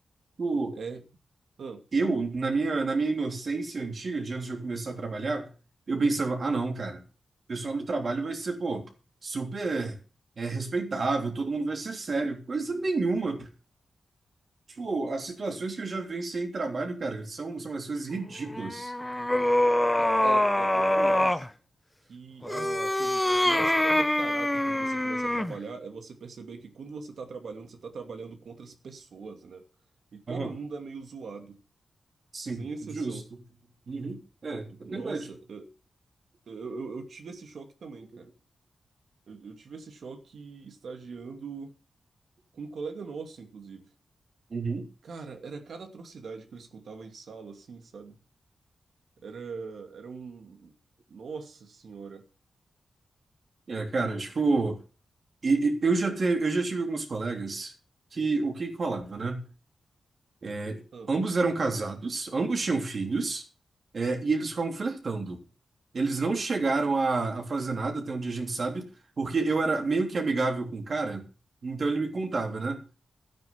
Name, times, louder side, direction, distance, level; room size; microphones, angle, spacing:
voice 1, 0.4-0.8 1.9-5.5 5.9-7.0 7.5-8.9 9.2-10.0 10.4-13.5 14.8-18.9 30.3-30.5 32.3-32.7 32.9-33.2 33.9-35.3 44.5-44.9 53.7-54.8 55.4-57.7 58.1-59.4 60.4-63.4 63.9-65.4 65.9-68.9 69.2-71.2 71.6-73.0, right 3 dB, 50° right, 3.5 m, -29 dB
sound 1, 18.5-21.5 22.4-25.6, left 1 dB, 10° left, 1.0 m, -25 dB
voice 2, 20.0-21.5 22.1-29.6 30.1-31.6 32.5-33.2 34.8-35.7 36.5-38.3 39.3-41.8 42.5-43.8 45.0-48.2 49.2-50.7 51.1-52.3 60.9-61.1, right 4 dB, 75° right, 2.5 m, -41 dB
13.5 x 9.3 x 5.9 m
wide cardioid pair, 105°, 0 cm